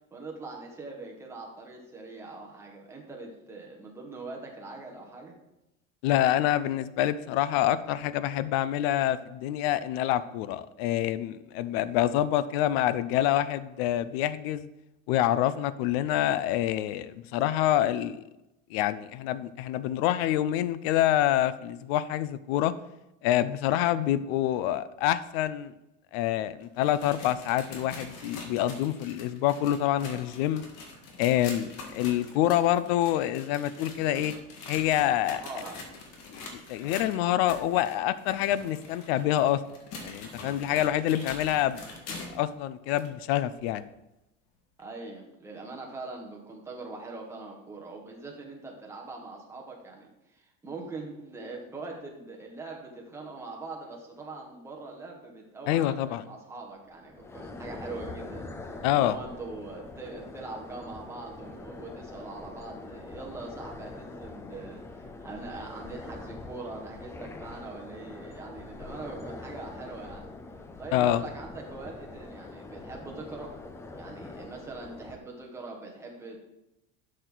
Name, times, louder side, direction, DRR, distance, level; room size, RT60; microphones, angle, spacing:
voice 1, 0.1-5.4 35.3-35.8 44.8-70.3 70.8-73.5 74.0-76.4, right 3 dB, 10° right, -2 dB, 1.5 m, -42 dB
voice 2, 6.0-14.7 15.1-18.2 18.7-22.7 23.2-25.7 26.1-30.6 31.2-34.3 34.7-35.4 36.3-39.6 40.0-41.8 42.3-43.8 55.7-56.2 58.8-59.2 70.9-71.2, left 12 dB, 80° left, 15 dB, 0.6 m, -26 dB
sound 1, 26.6-42.5 43.0-43.1 43.8-43.9 44.8-44.9, left 3 dB, 55° left, 1.8 m, -44 dB
sound 2, 56.9-75.2, left 2 dB, 10° left, 0.3 m, -43 dB
11.0 x 6.5 x 4.0 m, 0.91 s
cardioid pair, 170°, 30 cm